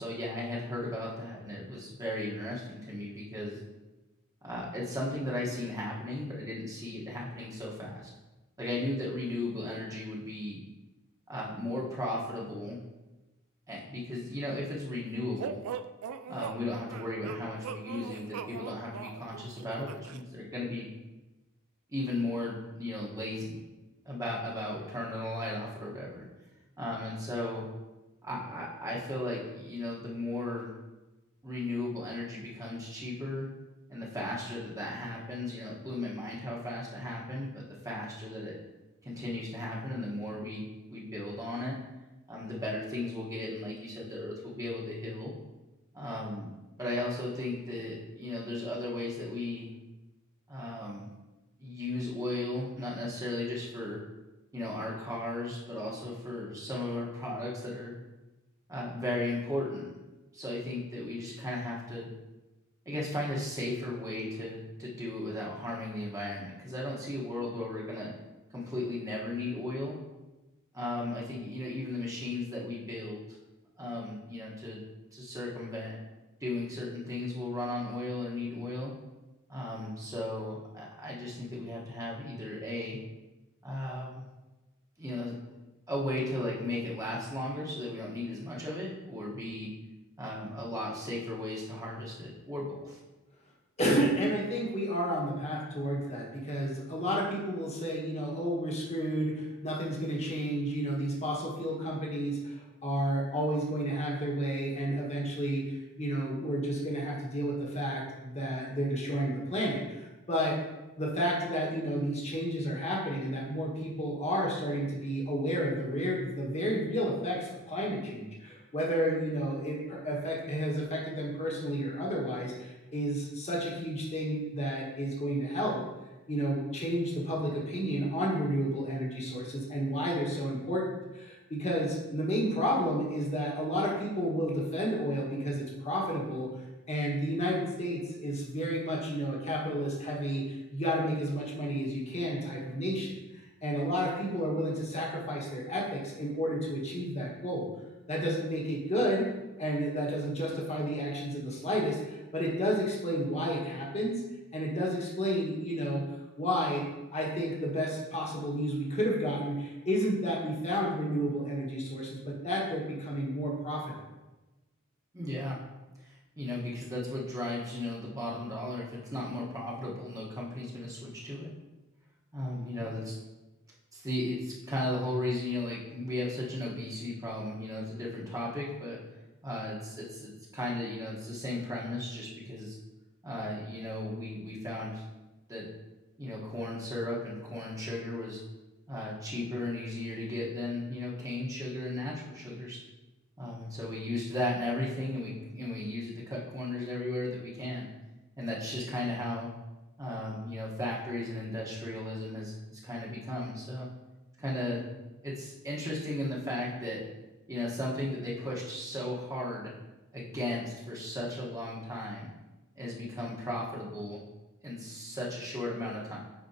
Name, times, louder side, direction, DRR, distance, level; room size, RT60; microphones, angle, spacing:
voice 1, 0.0-3.6 4.4-8.1 8.6-10.6 11.3-12.8 13.7-15.6 16.3-20.9 21.9-23.6 24.0-26.2 26.8-27.6 28.2-30.7 31.4-33.5 33.9-38.5 39.0-41.8 42.3-45.3 45.9-46.5 46.8-49.7 50.5-51.1 51.6-54.0 54.5-57.9 58.7-59.9 60.3-62.1 62.8-68.1 68.5-70.0 70.7-73.2 73.8-74.8 75.1-76.0 76.4-78.9 79.5-83.0 83.6-84.2 85.0-85.3 85.9-89.7 90.2-93.0 165.1-165.6 166.0-171.5 172.3-173.2 173.9-179.0 179.4-182.8 183.2-185.0 185.5-185.7 186.2-188.4 188.9-192.8 193.4-197.9 198.4-199.5 200.0-203.9 204.4-204.8 205.2-207.0 207.5-209.7 210.1-212.3 212.8-214.2 214.6-216.2, left 1 dB, 15° right, -4 dB, 1.2 m, -36 dB
sound 1, 15.4-20.2, right 7 dB, 85° right, 0.3 m, -40 dB
voice 2, 93.8-110.6 111.0-125.8 126.3-130.8 131.1-147.7 148.1-149.3 149.6-154.2 154.5-164.0 172.5-172.7, equal, 30° left, -3 dB, 1.4 m, -31 dB
9.4 x 4.3 x 2.8 m, 1.1 s
head